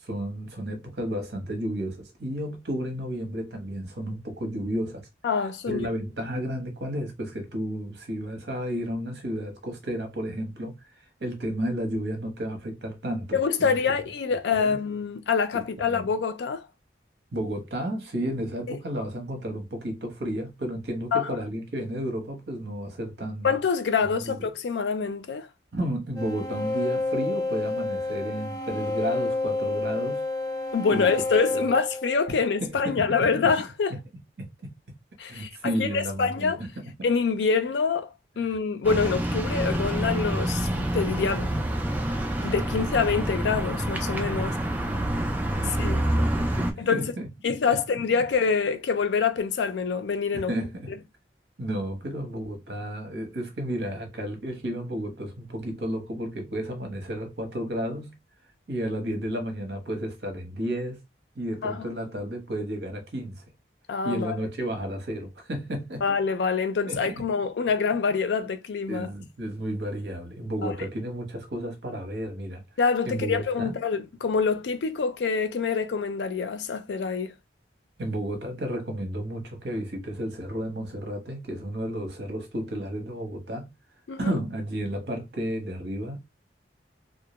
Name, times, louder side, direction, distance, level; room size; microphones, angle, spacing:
voice 1, 0.0-5.1 5.7-10.7 11.2-13.8 14.5-14.8 15.5-16.1 17.3-23.6 24.0-24.4 25.7-30.2 30.9-31.0 31.5-31.7 32.3-33.3 34.4-34.7 35.3-36.9 44.4-45.1 45.6-47.8 50.3-50.9 51.6-58.1 58.7-61.0 61.4-63.4 64.0-66.1 66.9-67.3 68.9-72.6 73.0-73.7 78.0-83.7 84.2-86.2, right 1 dB, 65° right, 0.8 m, -32 dB
voice 2, 5.2-5.9 13.3-16.7 18.7-18.8 21.1-21.3 23.4-25.5 30.7-33.9 35.2-36.6 37.0-41.5 42.4-44.6 45.6-46.1 46.8-47.1 47.4-50.5 61.6-61.9 63.9-64.4 66.0-69.1 70.6-70.7 72.8-77.3 84.1-84.3, left 5 dB, 75° left, 0.4 m, -26 dB
sound 1, 26.2-32.6, left 2 dB, 25° left, 0.7 m, -29 dB
sound 2, 38.8-46.7, right 1 dB, 10° right, 0.3 m, -27 dB
2.2 x 2.1 x 2.9 m
head